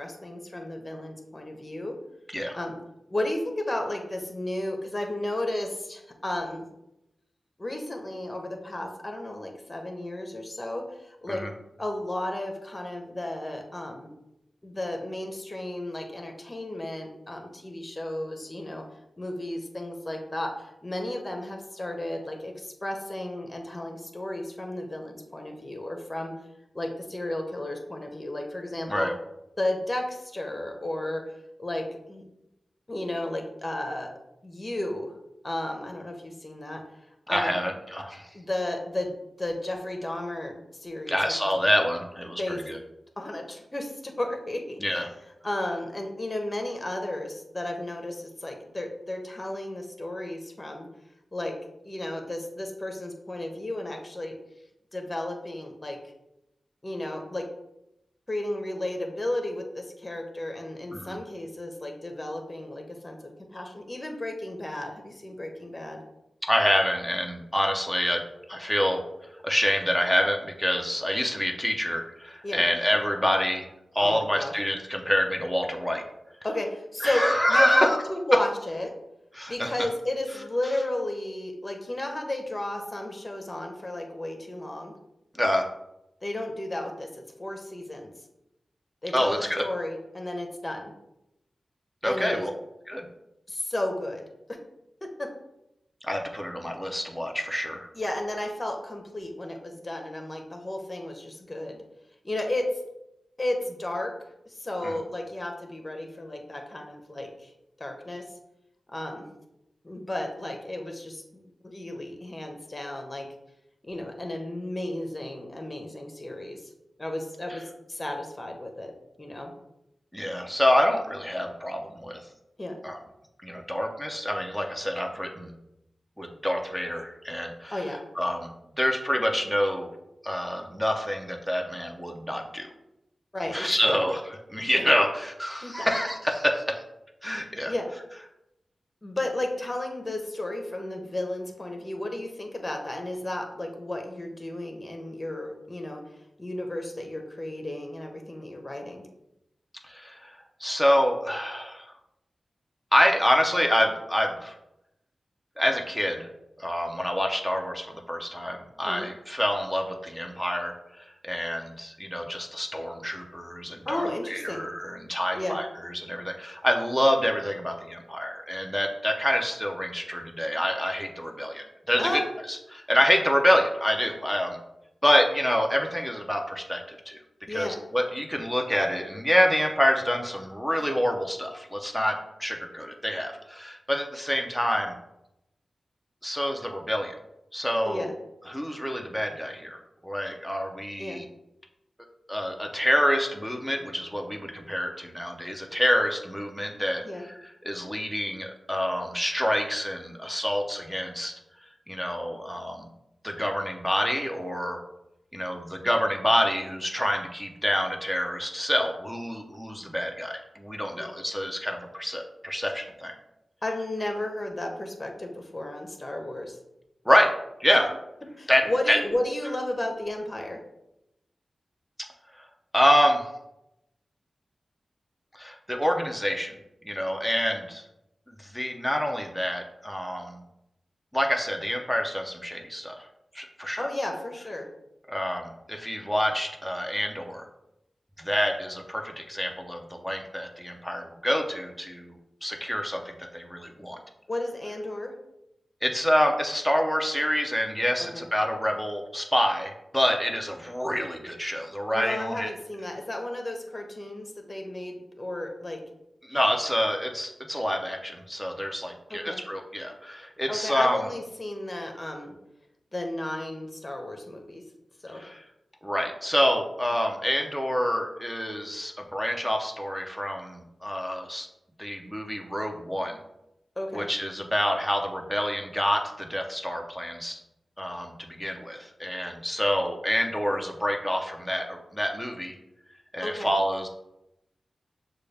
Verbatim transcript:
things from the villain's point of view. Yeah. Um, what do you think about like this new? Because I've noticed um, recently over the past, I don't know, like seven years or so, like Mhm. a lot of kind of the um, the mainstream like entertainment um, T V shows, you know, movies, things like that. Many of them have started like expressing and telling stories from the villain's point of view or from like the serial killer's point of view. Like for Right. example, the Dexter or like you know, like uh you. Um, I don't know if you've seen that. I Um, haven't, no. the the the Jeffrey Dahmer series, I which is saw that one, it was pretty based good. on a true story. Yeah. Um, and you know, many others that I've noticed, it's like they're they're telling the stories from like, you know, this this person's point of view and actually developing like, you know, like creating relatability with this character and in Mhm. some cases like developing like a sense of compassion. Even Breaking Bad. Have you seen Breaking Bad? I haven't, and honestly, I I feel ashamed that I haven't because I used to be a teacher, Yeah. and everybody, Oh all of my my god. students compared me to Walter White. Okay, so you have to watch it because it is literally like you know how they draw some shows on for like way too long? Uh They don't do that with this. It's four seasons. They Oh, tell the that's good. story and then it's done. And it Okay, is well, good. so good. I have to put it on my list to watch for sure. Yeah, and then I felt complete when it was done, and I'm like, the whole thing was just good. You know, it's it's dark, Mhm. so like you have to be ready for like that kind of like darkness. Um, but like it was just really hands down, like, you know, an amazing, amazing series. I was I was satisfied with it, you know. Yeah, so I don't really have a problem with, Yeah. um, you know, darkness. I mean, like I said, I've written with Darth Vader, and, Oh yeah. um, there's pretty much no, uh, nothing that that man would not do. Right, So, exactly. you You know. know. Yeah. Yeah. Yeah. But, like, telling the story from the villain's point of view, what do you think about that? And is that, like, what you're doing in your, you know, universe that you're creating and everything that you're writing? So, I honestly, I've I've as a kid, um, when I watched Star Wars for the first time, Mhm. I fell in love with the Empire and, you know, just the stormtroopers and Oh, Darth interesting. Vader and TIE Yeah. fighters and everything. I loved everything about the Empire, and that that kinda still rings true today. I I hate the rebellion. They're the good guys, and I hate the rebellion. I do. Um, but, you know, everything is about perspective too, because Yeah. what you can look at it and yeah, the Empire's done some really horrible stuff. Let's not sugarcoat it. They have. But at the same time, so is the rebellion. Yeah. So who's really the bad guy here? Like, are Yeah. we a, a terrorist movement, which is what we would compare it to nowadays, a terrorist movement that Yeah. is leading um, strikes and assaults against, you know, um, the governing body, or you know, the governing body who's trying to keep down a terrorist cell. Who who's the bad guy? We don't know. It's, so it's kind of a percep- perception thing. I've never heard that perspective before on Star Wars. Right? Yeah. That What do that. you what do you love about the Empire? Um, the organization, you know, and the not only that, um, like I said, the Empire's done some shady stuff sh- for Oh, sure. yeah, for sure. Um, if you've watched uh, Andor, that is a perfect example of the length that the Empire will go to to secure something that they really want. What is Andor? It's um, it's a Star Wars series, and yes, it's Okay. about a rebel spy, but it is a really good show. The No, writing I on it, haven't seen that. Is that one of those cartoons that they made or like no, it's uh, it's it's a live action, so there's like, yeah, it's okay. real, yeah, it's Okay, I've um, only seen the, um, the nine Star Wars movies, so right. So, um, Andor is a branch off story from uh, s- the movie Rogue One, okay. which is about how the rebellion got the Death Star plans um, to begin with, and so Andor is a break off from that uh, that movie, and it Okay. follows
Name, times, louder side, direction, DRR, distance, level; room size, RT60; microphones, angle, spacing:
voice 1, 0.0-2.0 2.5-2.8 3.1-6.7 7.6-11.4 11.8-14.1 14.6-18.9 19.2-26.3 26.7-29.1 29.6-31.3 31.6-32.2 32.9-34.1 34.4-35.1 35.4-36.8 37.3-37.6 38.3-41.2 42.4-42.6 43.2-45.1 45.4-50.9 51.3-51.6 51.8-54.4 54.9-56.0 56.8-57.5 58.3-66.0 72.4-72.6 74.0-74.5 76.4-78.9 79.5-84.9 86.2-88.1 89.0-90.9 92.0-92.4 93.5-94.2 95.0-95.3 97.9-101.8 102.2-102.7 103.4-104.1 104.5-107.5 107.8-108.3 108.9-109.3 109.8-113.3 113.8-116.6 117.0-118.9 119.2-119.5 122.6-122.8 127.7-128.0 133.3-134.0 134.7-134.8 135.6-135.9 137.7-137.9 139.0-146.0 146.4-149.0 158.8-159.0 163.8-164.6 165.3-165.6 172.0-172.2 177.5-177.8 187.8-188.1 191.0-191.2 197.0-197.2 210.9-211.1 213.6-216.6 217.7-217.8 218.4-220.6 233.8-234.7 244.3-245.1 248.0-248.2 251.9-255.8 259.1-259.4 260.5-262.4 262.9-264.6 265.0-265.2 273.8-274.1 283.2-283.5, left 1 dB, 30° left, 4 dB, 0.9 m, -33 dB
voice 2, 37.3-38.3 41.1-42.8 44.8-45.1 60.9-61.2 66.4-69.0 69.4-73.7 73.9-76.0 77.0-78.0 78.3-78.4 79.3-79.7 85.4-85.7 89.1-89.6 92.0-92.5 92.9-93.1 96.0-97.9 104.8-105.0 120.1-122.2 122.8-123.0 123.4-125.5 126.2-127.8 128.2-129.9 130.2-132.7 133.5-136.8 137.2-137.7 149.8-151.9 152.9-154.5 155.6-156.3 156.6-160.7 161.1-172.2 172.7-174.6 175.0-177.1 177.5-185.0 186.2-187.1 187.5-188.1 188.5-191.2 192.3-197.4 197.6-201.3 201.9-202.9 203.2-204.8 205.3-213.1 217.1-217.3 217.6-217.9 218.5-219.0 222.4-222.5 222.7-223.2 225.3-226.5 226.8-227.8 228.3-230.4 231.1-233.1 233.3-233.9 235.1-237.4 238.2-242.2 242.4-244.0 245.8-252.5 256.2-261.0 265.1-265.4 265.8-271.5 271.8-273.2 273.9-277.4 277.8-282.6 283.1-283.9, equal, ahead, 2 dB, 0.6 m, -27 dB
6.4 x 2.3 x 3.3 m, 0.87 s
wide cardioid pair, 65°, 0 cm